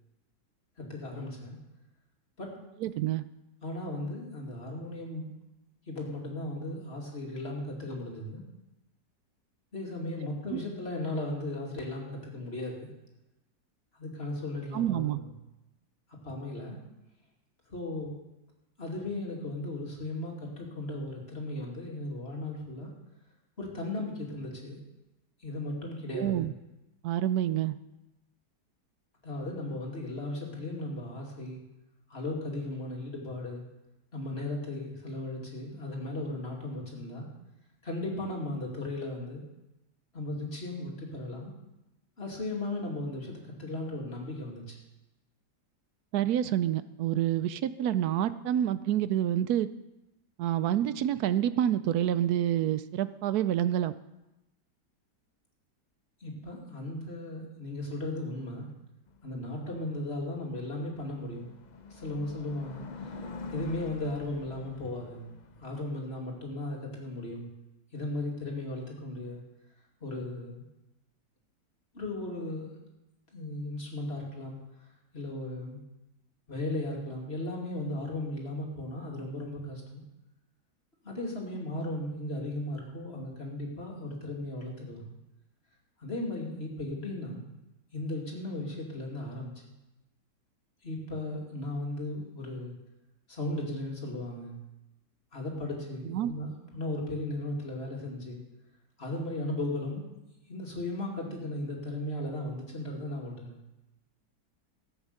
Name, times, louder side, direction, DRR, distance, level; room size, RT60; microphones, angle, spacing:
voice 1, 0.8-1.6 2.4-2.5 3.6-5.3 5.9-8.4 9.7-12.9 14.0-15.3 16.2-16.8 17.7-18.2 18.8-22.9 23.6-24.8 25.4-26.5 29.2-31.6 32.1-33.6 34.1-37.3 37.8-39.4 40.1-41.5 42.2-44.8 56.2-58.7 59.2-61.5 61.9-63.2 63.5-65.3 65.6-67.5 67.9-69.4 70.0-70.6 71.9-72.7 73.3-74.6 75.1-75.8 76.5-80.0 81.0-85.1 86.0-87.4 87.9-89.7 90.8-92.7 93.3-94.6 95.3-98.4 99.0-100.1 100.5-103.6, left 1 dB, 35° left, -1 dB, 2.7 m, -36 dB
voice 2, 2.8-3.2 10.5-10.6 14.7-15.2 26.1-26.5 27.0-27.8 46.1-49.7 50.4-53.9 96.1-96.3, right 11 dB, 70° right, 14 dB, 1.0 m, -28 dB
sound 1, 59.1-65.9, left 3 dB, 55° left, 0.5 m, -45 dB
14.0 x 8.2 x 6.5 m, 0.97 s
omnidirectional pair, 1.8 m